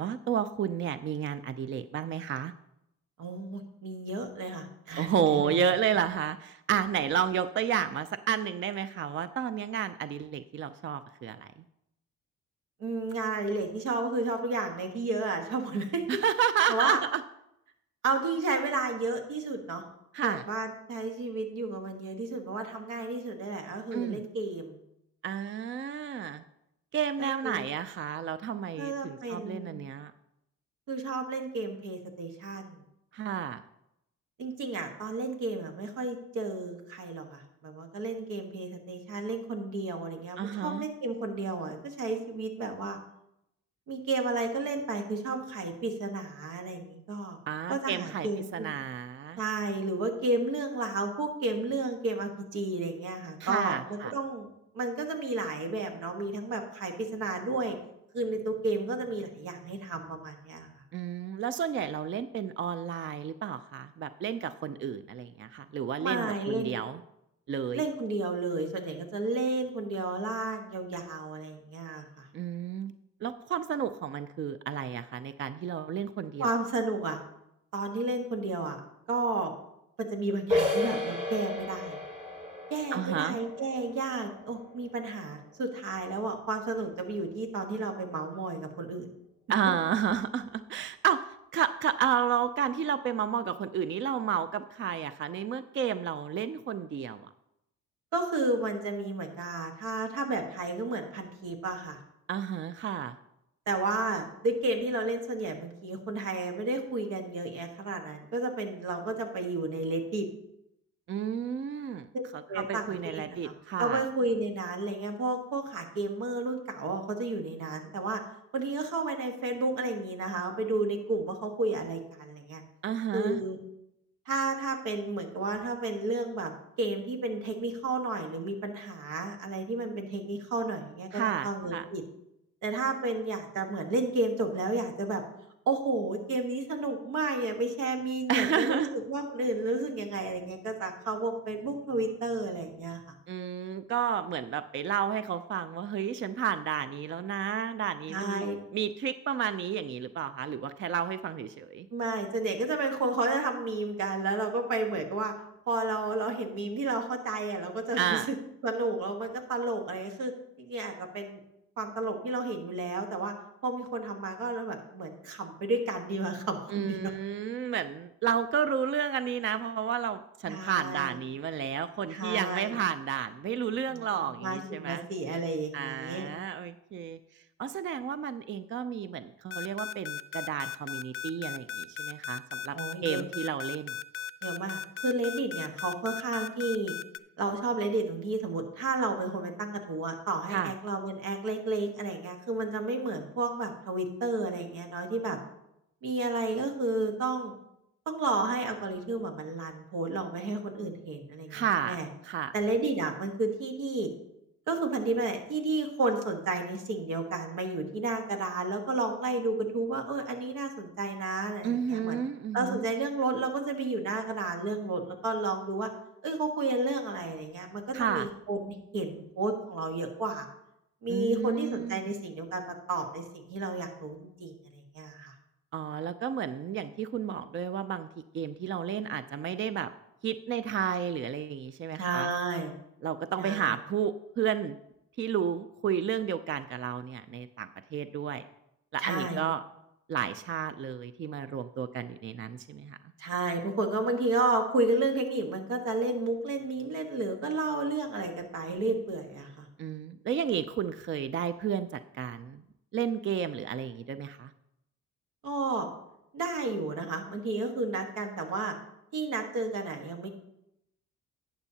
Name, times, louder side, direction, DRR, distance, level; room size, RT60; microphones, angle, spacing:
voice 1, 0.0-2.5 5.0-11.5 16.1-17.2 20.1-20.4 23.9-24.2 25.2-26.4 26.9-30.1 33.1-33.6 40.4-40.8 47.5-48.3 48.5-49.4 53.4-54.1 60.9-67.0 67.5-67.8 72.3-72.9 73.2-76.5 82.9-83.4 89.5-91.2 91.5-97.2 102.3-103.2 111.1-114.0 122.8-123.4 131.1-131.8 138.3-138.9 143.3-151.9 158.0-158.3 166.7-175.0 175.7-177.2 177.6-182.7 183.0-183.9 190.5-190.7 201.5-202.0 202.2-202.5 211.6-212.8 217.9-218.3 221.1-222.1 225.7-228.1 228.3-229.9 230.2-232.3 233.0-234.8 235.2-238.4 238.9-239.6 240.1-243.0 249.8-251.9 252.2-252.6 252.9-254.5, right 9 dB, 40° right, 12 dB, 0.4 m, -31 dB
voice 2, 3.2-5.6 12.8-16.0 16.7-17.0 18.0-19.8 20.2-24.8 27.2-27.7 28.8-29.9 30.9-32.8 34.4-43.0 43.9-47.4 47.7-48.8 49.4-57.8 58.1-60.8 66.0-66.8 67.7-72.3 76.4-77.2 77.7-78.8 79.1-79.5 80.0-82.0 82.7-89.1 98.1-102.0 103.7-110.3 112.1-112.2 112.5-118.2 118.5-122.6 123.1-123.6 124.3-126.5 126.8-132.0 132.6-135.2 135.7-143.0 148.1-148.6 151.9-155.3 155.7-158.4 158.6-160.3 160.6-161.4 161.8-163.3 163.6-167.1 170.5-171.2 172.1-172.8 173.9-176.3 182.7-183.2 184.4-186.9 187.4-195.4 196.0-197.5 198.1-202.1 202.5-204.1 204.7-212.2 212.5-215.9 216.2-220.5 221.0-225.3 232.0-232.7 233.4-233.8 239.0-239.4 243.2-249.7 255.4-255.9 256.3-258.7 259.1-260.3, right 3 dB, 85° right, 4 dB, 1.5 m, -32 dB
sound 1, 80.5-86.0, left 2 dB, 20° right, 2.8 m, -34 dB
sound 2, 179.5-187.2, left 9 dB, 45° left, 0.4 m, -36 dB
11.5 x 8.9 x 2.8 m, 0.82 s
cardioid pair, 90°, 30 cm